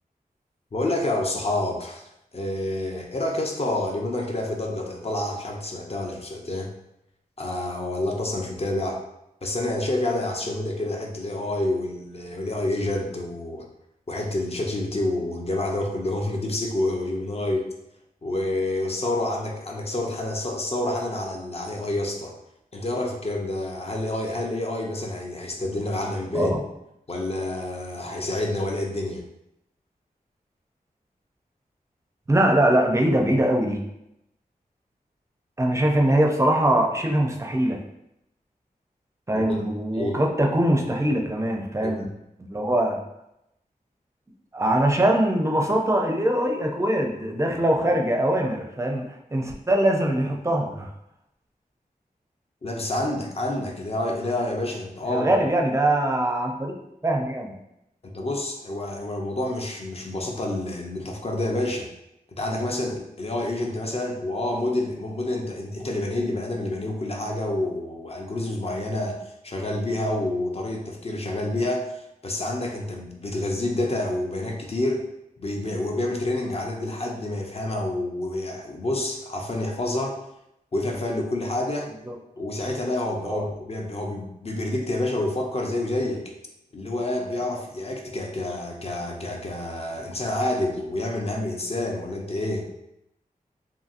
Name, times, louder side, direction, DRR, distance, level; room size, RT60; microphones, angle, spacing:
voice 1, 0.7-2.0 2.3-6.7 7.4-9.0 9.4-13.7 14.1-17.7 18.2-22.4 22.7-26.6 27.1-29.2 39.3-39.6 39.9-40.2 41.8-42.1 52.6-55.3 58.0-61.9 62.4-69.2 69.4-75.1 75.4-80.2 80.7-81.9 82.4-86.3 86.7-92.7, left 1 dB, 40° left, 1 dB, 0.5 m, -28 dB
voice 2, 32.3-33.8 35.6-37.8 39.3-42.0 42.5-43.0 44.5-49.0 49.3-50.9 55.1-56.7 57.0-57.6 82.1-82.2 83.2-83.4, right 1 dB, 20° right, 1 dB, 0.4 m, -22 dB
2.7 x 2.6 x 2.4 m, 0.84 s
wide cardioid pair, 75°, 15 cm